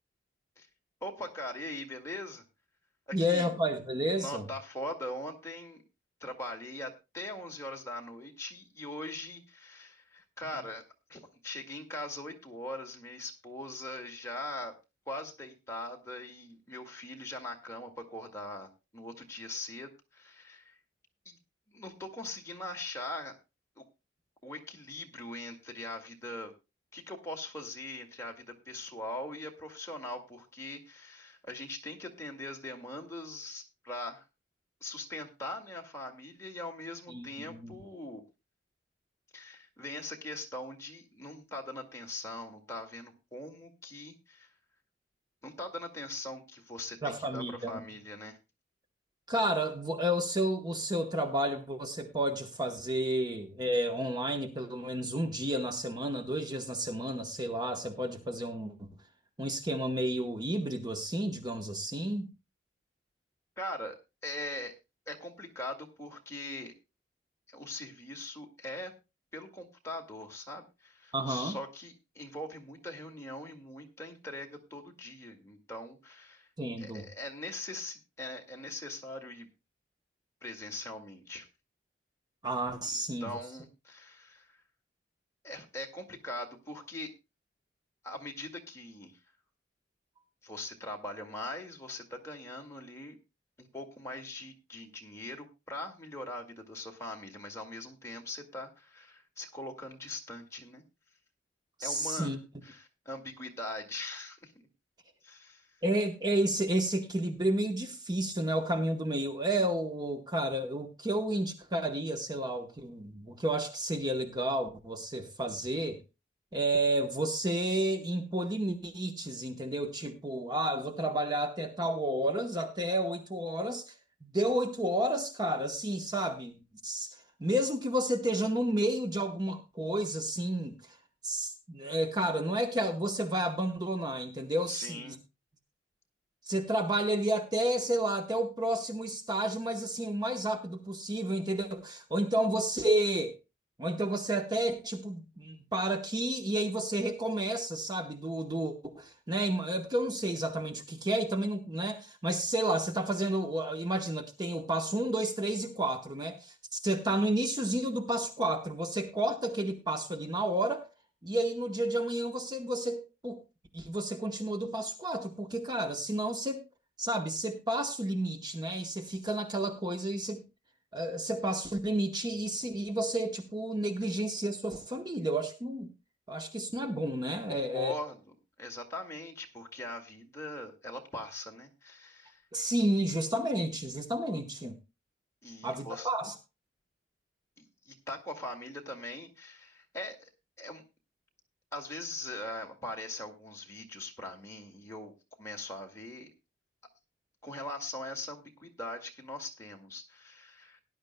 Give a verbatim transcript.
Opa, cara, e aí, beleza? E aí, Aqui, rapaz, não, beleza? tá foda. Ontem trabalhei até onze horas da noite e hoje, cara, cheguei em casa oito horas, minha esposa já quase deitada e meu filho já na cama para acordar no outro dia cedo. Não tô conseguindo achar o, o equilíbrio entre a vida, o que que eu posso fazer entre a vida pessoal e a profissional, porque a gente tem que atender as demandas para sustentar, né, a família e ao mesmo Sim. tempo vem essa questão de não estar dando atenção, não estar vendo como que não está dando atenção que você Para a tem que dar para a família. família, né? Cara, vo- é o seu, o seu trabalho você pode fazer é, online pelo menos um dia na semana, dois dias na semana, sei lá. Você pode fazer um, um esquema meio híbrido assim, digamos assim. Cara, é, é complicado porque o serviço é pelo computador, sabe? Só Aham, que envolve muita reunião e muita entrega todo dia. Então, entendo. é, é necessi- é- é necessário ir presencialmente. Ah, sim, você. Então, é, é complicado, porque à medida que você trabalha mais, você está ganhando ali um pouco mais de, de dinheiro para melhorar a vida da sua família, mas ao mesmo tempo você está se colocando distante, né? É uma Sim. ambiguidade. É, é esse, esse equilíbrio é meio difícil, né? O caminho do meio. É o, cara, o que eu indicaria, sei lá, o que, o que eu acho que seria legal você fazer é você impor limites, entendeu? Tipo, ah, eu vou trabalhar até tal horas, até oito horas. Deu oito horas, cara, assim, sabe? S- Mesmo que você esteja no meio de alguma coisa, assim, s- é, cara, não é que a- você vai abandonar, entendeu? Sim, Você trabalha ali até, sei lá, até o próximo estágio, mas assim, o mais rápido possível, entendeu? Ou então você, ou então você até, tipo, para aqui e aí você recomeça, sabe? Do, do, né? É porque eu não sei exatamente o que que é e também não, né? Mas sei lá, você tá fazendo, imagina que tem o passo um, dois, três e quatro, né? Você tá no iniciozinho do passo quatro, você corta aquele passo ali na hora e aí no dia de amanhã você, você e você continua do passo quatro porque, cara, senão você, sabe, você passa o limite, né? E você fica naquela coisa e você, eh, você passa o limite e, se, e você, tipo, negligencia a sua família. Eu acho que não, eu acho que isso não é bom, né? É, é- concordo, exatamente, porque a vida ela passa, né? sim, justamente, justamente. A E vida você passa. e tá com a família também é, é um- às vezes eh, aparecem alguns vídeos para mim e eu começo a ver com relação a essa ambiguidade que nós temos.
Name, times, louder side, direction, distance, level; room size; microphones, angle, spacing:
voice 1, 1.0-2.4 3.2-3.5 4.2-5.8 6.2-10.8 11.1-14.7 15.1-20.8 21.3-21.4 21.7-23.3 23.8-23.9 24.4-26.5 26.9-34.2 34.8-38.2 39.3-44.5 45.4-48.4 63.6-64.0 64.2-64.7 65.1-66.7 67.5-68.9 69.3-76.5 76.8-79.5 80.4-81.5 83.2-84.6 85.4-87.1 88.0-89.2 90.4-93.2 93.6-100.8 101.8-104.5 105.2-105.7 134.7-135.2 177.5-178.2 178.6-182.4 185.4-186.1 187.6-190.3 190.6-190.8 191.7-196.3 197.4-200.8, left 1 dB, 15° left, 1.9 m, -41 dB
voice 2, 3.1-4.4 37.1-37.7 47.0-47.8 49.3-58.9 59.4-62.3 71.1-71.6 76.6-77.1 82.4-83.4 101.8-102.4 105.8-116.0 116.5-123.9 124.2-131.0 131.2-135.1 136.4-143.4 143.8-160.9 161.2-163.4 163.7-166.6 167.0-170.4 170.9-175.9 176.3-177.9 182.5-184.8 185.6-186.3, right 1 dB, 25° right, 1.0 m, -31 dB
18.5 x 11.0 x 2.2 m
head